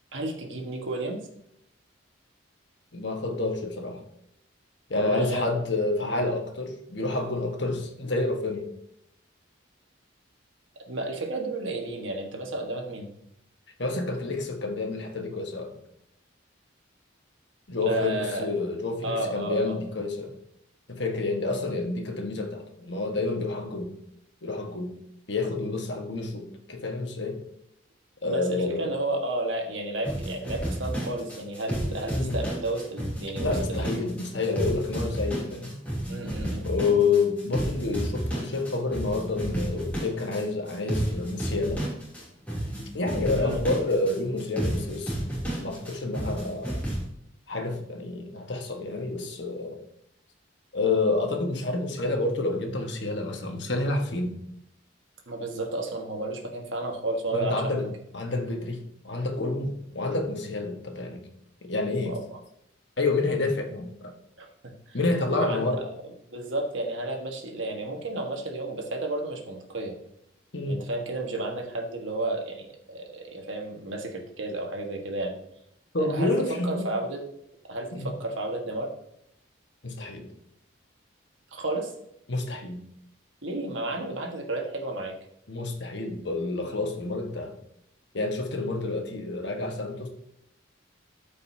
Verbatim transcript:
عارف تجيب نيكو ويليامز؟ ما افضلش بصراحه. يعني انا اه عايز يعني. حد فعال اكتر، بيروح على الجون اكتر زي رافينيا. ما الفكره دول قليلين، يعني انت مثلا قدامك مين؟ يعني مثلا كان في الاكس كان بيعمل الحته دي كويسه أوي. جو فيليكس اه جو اه فيليكس كان اه, بيعمل دي آه. كويسه أوي. أنا فاكر يعني، دي اصلا يعني دي كانت الميزه بتاعته ان هو دايما بيروح على الجون، بيروح على الجون، بياخد ويبص على الجون يشوط، كيف فاهم ازاي؟ بس الفكره ان آه. هو اه لا يعني لعيب، يعني لعيب مش سهل خالص، يعني هل هل تستأمن ده وسط ال- يعني لا وسط ال- مستحيل مستحيل اقول لك ان هو زي، م- م. آه، برضه شفت شايف خبر النهارده ان فليك عايز عايز موسيالا. يعني اه اخبار مين موسيالا، بس بس ما اعتقدش انها حاجه في- يعني هتحصل يعني، بس آه، اعتقد مش عارف موسيالا برضه، لو جبت موسيالا مثلا موسيالا هيلعب فين؟ ما بالظبط، اصلا هو ملوش مكان فعلا خالص، هو ما ما انت بيلعبش في عندك وينج. عندك بدري وعندك اولمو وعندك موسيالا، طب يعني يعني ايه؟ اه ايوه مين هيدافع؟ مين هيطلع لك من وعند ورا؟ بالظبط، يعني هل هتمشي؟ لا يعني ممكن لو مشى ديونج، بس ساعتها برضه مش منطقيه. يعني انت مم. فاهم كده، مش هيبقى عندك حد اللي هو يعني آه، يا فاهم ماسك ارتكاز او حاجه زي كده يعني. هو هل بيقولوا تفكر في في عوده هل مم. تفكر في عوده نيمار؟ مستحيل. خالص. مستحيل. ليه؟ ما معاك معاك ذكريات حلوه معاك. مستحيل بل خلاص نيمار انتهى. يعني شفت نيمار دلوقتي راجع سانتوس.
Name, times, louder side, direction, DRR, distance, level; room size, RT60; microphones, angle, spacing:
voice 1, 0.1-1.2 5.0-5.5 6.0-6.2 10.9-13.1 17.9-18.5 19.0-19.8 28.2-34.0 36.1-36.7 43.3-43.6 55.3-57.9 62.0-62.2 64.4-65.0 65.3-65.7 66.3-69.9 70.7-75.4 76.0-76.3 76.6-77.2 77.7-78.9 81.5-81.9 83.4-85.1, right 2 dB, 75° right, 2 dB, 1.5 m, -32 dB
voice 2, 2.9-4.0 4.9-8.7 13.8-15.7 17.7-20.4 20.9-23.9 24.4-25.0 25.3-27.4 28.2-28.9 32.1-32.4 33.4-35.8 36.6-41.8 42.9-45.3 45.6-46.8 47.5-49.8 50.7-54.3 57.3-57.9 58.1-61.3 61.6-62.1 63.0-64.1 64.9-65.8 70.5-70.8 75.9-76.9 77.9-78.1 79.8-80.3 82.3-82.8 85.5-87.5 88.1-90.1, left 3 dB, 60° left, 3 dB, 1.4 m, -29 dB
strange-effect-one, 30.0-47.1, right 1 dB, 5° left, 2.9 m, -31 dB
13.5 x 5.3 x 2.8 m, 0.76 s
head